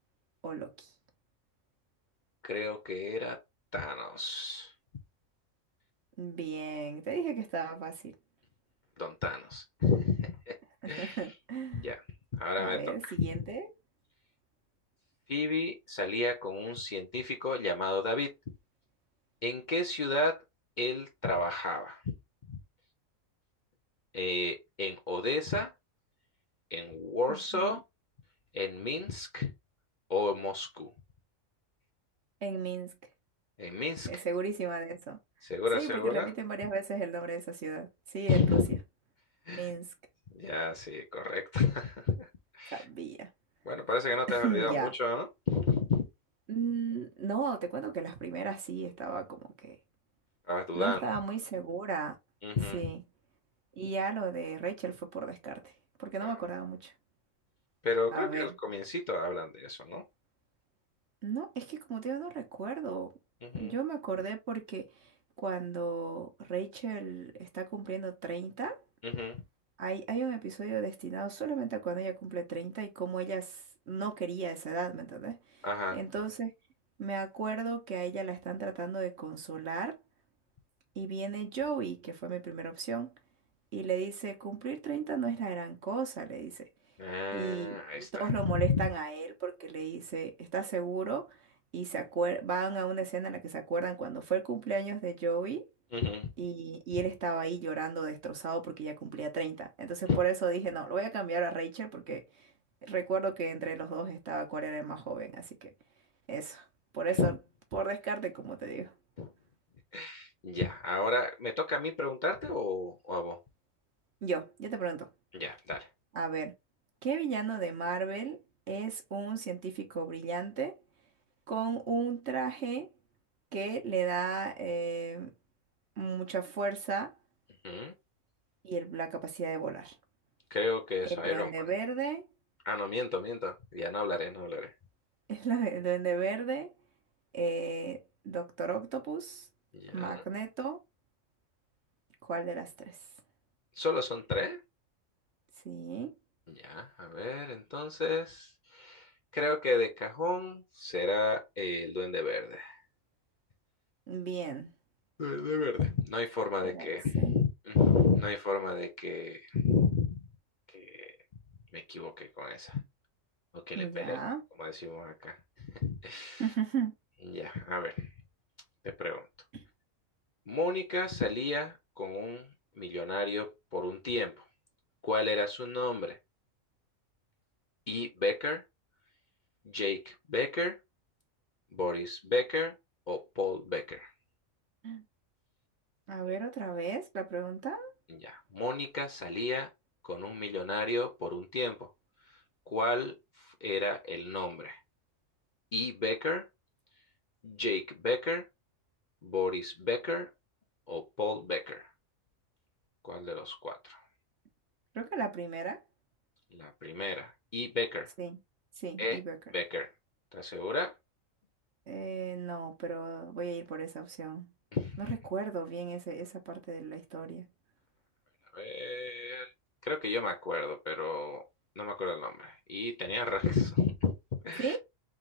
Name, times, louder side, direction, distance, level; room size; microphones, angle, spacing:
voice 1, 0.4-0.9 6.2-8.1 10.8-11.9 12.6-13.7 27.3-27.8 32.4-33.0 34.0-35.2 35.7-38.6 39.6-39.9 42.7-43.3 44.3-44.9 46.5-49.8 50.8-52.2 52.7-53.0 53.8-55.7 56.0-56.9 58.1-58.5 61.2-63.1 63.6-65.1 65.4-68.8 69.8-75.7 75.9-76.5 77.0-80.0 81.0-83.1 83.7-86.7 87.3-91.5 91.7-95.7 96.4-102.5 102.8-105.7 106.3-106.7 106.9-107.4 107.7-108.9 114.2-115.1 116.1-116.5 117.0-118.4 118.7-120.8 121.5-122.9 123.5-125.3 126.0-127.2 128.6-129.9 131.1-132.3 135.3-136.7 137.3-139.5 139.9-140.8 142.2-143.0 145.6-146.1 154.1-154.7 156.6-156.9 157.2-157.4 163.7-164.4 166.4-166.9 184.8-185.0 186.1-187.9 204.9-205.8 208.2-208.4 208.8-209.4 211.9-214.5 215.0-217.5 224.6-224.8, right 5 dB, 60° right, 1.2 m, -35 dB
voice 2, 2.4-3.4 3.7-4.7 9.0-10.6 10.9-11.2 11.7-11.9 12.3-13.3 15.3-18.3 19.4-20.4 20.8-22.1 22.5-22.6 24.1-25.7 26.7-27.8 28.5-29.5 30.1-30.9 33.6-34.2 35.4-36.3 38.3-38.8 39.5-39.7 40.3-42.3 42.5-42.8 43.7-46.0 50.5-51.0 52.4-52.8 56.2-56.3 57.8-60.0 63.4-63.7 69.0-69.4 75.6-76.0 87.0-88.9 95.9-96.3 100.1-100.2 107.2-107.3 109.2-109.3 109.9-113.4 115.3-115.9 127.6-127.9 130.5-131.7 132.7-134.7 139.7-140.2 143.8-144.6 146.5-152.8 155.2-160.2 160.7-161.1 161.7-162.8 163.7-164.2 164.6-165.4 165.8-166.4 167.3-168.1 168.8-169.3 170.5-172.5 172.8-174.4 175.0-176.2 177.9-178.6 179.6-180.8 181.7-182.7 183.1-184.1 186.3-186.4 188.1-189.7 190.1-191.9 192.7-194.8 195.7-196.5 197.4-198.5 199.2-200.3 200.9-201.9 203.0-204.0 206.5-208.1 209.0-209.2 209.5-209.9 210.3-210.9 214.7-215.2 218.5-219.5 219.8-221.4 221.8-224.2 224.4-224.8, left 3 dB, 40° left, 0.8 m, -32 dB
4.5 x 3.8 x 2.6 m
omnidirectional pair, 1.4 m